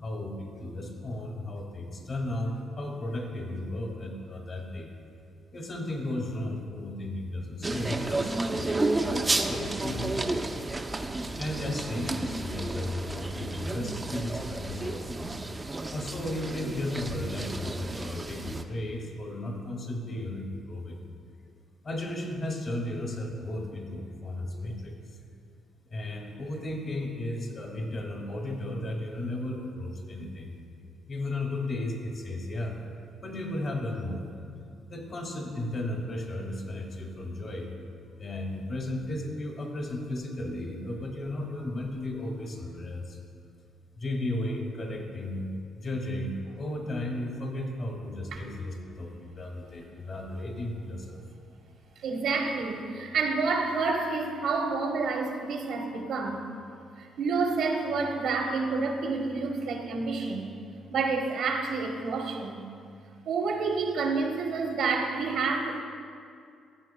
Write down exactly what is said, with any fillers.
how people respond, how things turn out, how productive you were at uh, that day. If something goes wrong, overthinking doesn't stop. And as things so you may be just relaxing or taking breaks or not constantly improving. Isolation has turned your self-worth into a performance matrix. And overthinking is an internal auditor that you know, never approves anything. Even on good days, it says, yeah, but you could have done more. That constant internal pressure disconnects you from joy. And present phys- you are present physically, uh, but you're not even mentally always somewhere else. Reviewing, correcting, judging, over time you forget how to just exist without validating, validating yourself. Exactly. And what hurts is how normalized this has become. Low self worth wrapped in productivity looks like ambition, but it's actually exhaustion. Overthinking convinces us that we have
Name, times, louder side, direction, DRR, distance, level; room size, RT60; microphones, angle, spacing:
voice 1, 0.0-4.9 5.5-10.5 11.4-15.0 15.9-21.0 21.8-25.0 25.9-30.5 31.1-32.8 33.2-34.3 34.9-37.7 38.1-43.2 44.0-51.2, left 1 dB, 45° left, 0 dB, 2.0 m, -34 dB
sound 1, 7.6-18.6, right 2 dB, 20° right, 0.5 m, -32 dB
voice 2, 52.0-56.4 57.0-60.5 60.9-62.7 63.2-65.8, right 4 dB, 75° right, 2 dB, 1.1 m, -29 dB
15.5 x 7.9 x 2.3 m, 2.3 s
cardioid pair, 90°, 0 cm